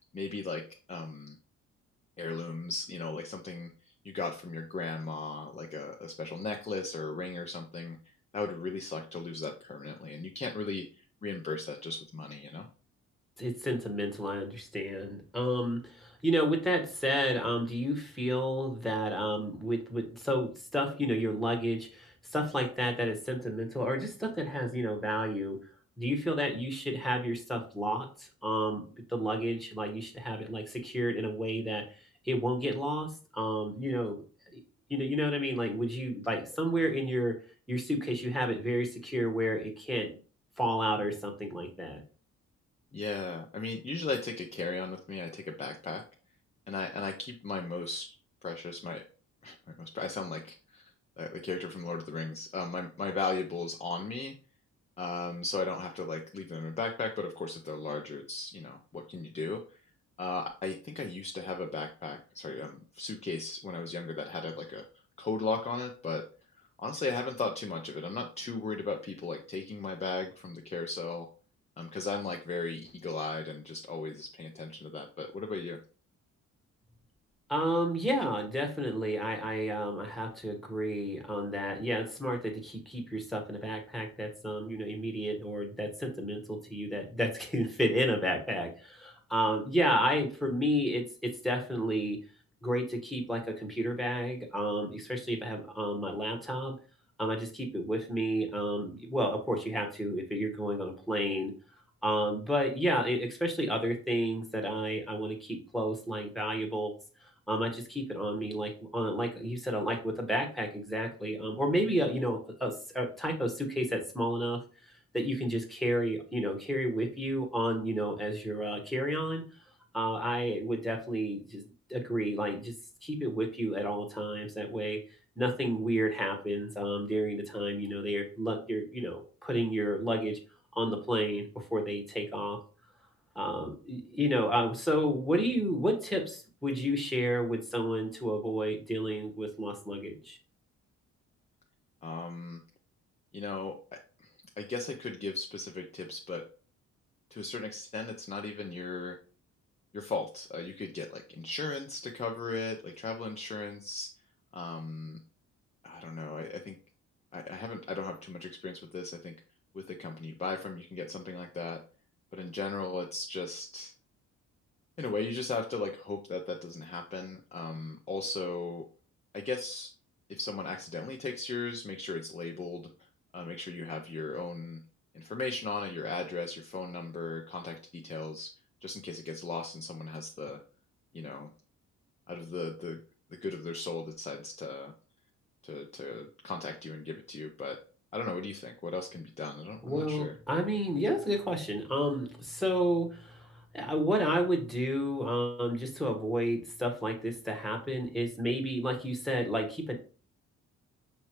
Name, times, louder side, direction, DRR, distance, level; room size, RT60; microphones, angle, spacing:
voice 1, 0.1-0.6 0.9-1.4 2.2-12.7 42.9-46.0 46.7-48.1 48.4-49.0 49.4-54.3 55.0-59.8 60.2-64.8 65.2-66.3 66.6-71.3 71.8-75.8 142.0-142.6 143.3-144.3 144.6-146.4 147.3-149.2 149.9-154.1 154.5-155.2 155.8-156.8 157.3-159.3 159.7-161.8 162.3-163.9 165.0-168.8 169.3-169.9 170.3-172.9 173.3-174.8 175.1-178.5 178.8-180.6 181.1-181.5 182.3-183.0 183.4-184.9 185.6-187.8 188.1-190.3, left 3 dB, 20° left, 3 dB, 0.6 m, -37 dB
voice 2, 13.4-25.6 26.0-28.8 29.1-31.8 32.2-34.2 34.5-34.6 34.9-37.3 37.7-40.1 40.6-42.0 77.5-92.2 92.6-96.8 97.2-101.5 102.0-106.9 107.5-114.6 115.1-119.4 119.9-121.6 121.9-122.7 123.0-125.0 125.4-130.4 130.7-132.6 133.3-140.4 189.8-193.5 193.7-199.9, equal, ahead, 2 dB, 1.2 m, -31 dB
5.3 x 3.2 x 2.9 m, 0.38 s
cardioid pair, 90°, 30 cm